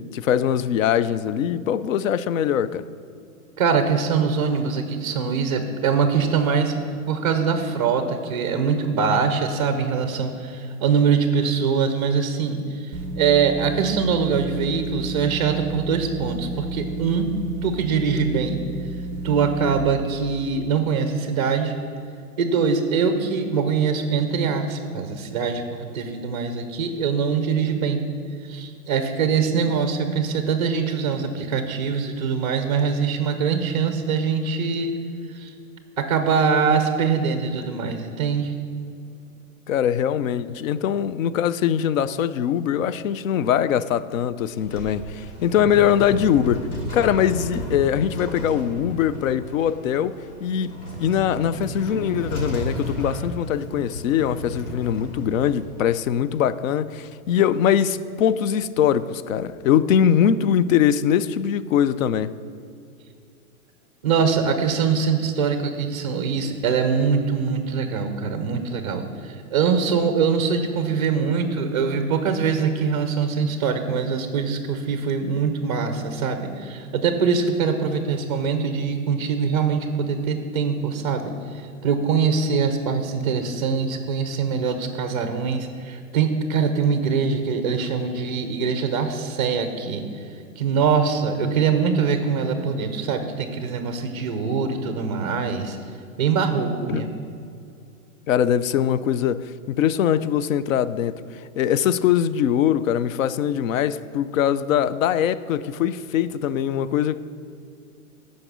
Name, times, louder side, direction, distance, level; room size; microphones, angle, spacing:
voice 1, 0.0-2.8 39.7-46.7 46.9-50.7 51.0-62.3 96.9-97.0 98.3-101.2 101.6-107.2, left 9 dB, 65° left, 0.5 m, -22 dB
voice 2, 3.6-6.7 7.1-17.3 17.6-18.6 19.2-21.7 22.4-28.0 28.4-34.9 35.3-35.5 36.0-38.5 64.0-90.3 90.6-95.8 96.2-97.1, right 6 dB, 30° right, 0.4 m, -23 dB
sound 1, 12.9-19.8, right 2 dB, 5° left, 0.6 m, -32 dB
sound 2, 44.3-56.2, left 1 dB, 90° left, 2.6 m, -33 dB
9.7 x 5.3 x 6.8 m
hypercardioid pair, 155°, 44 cm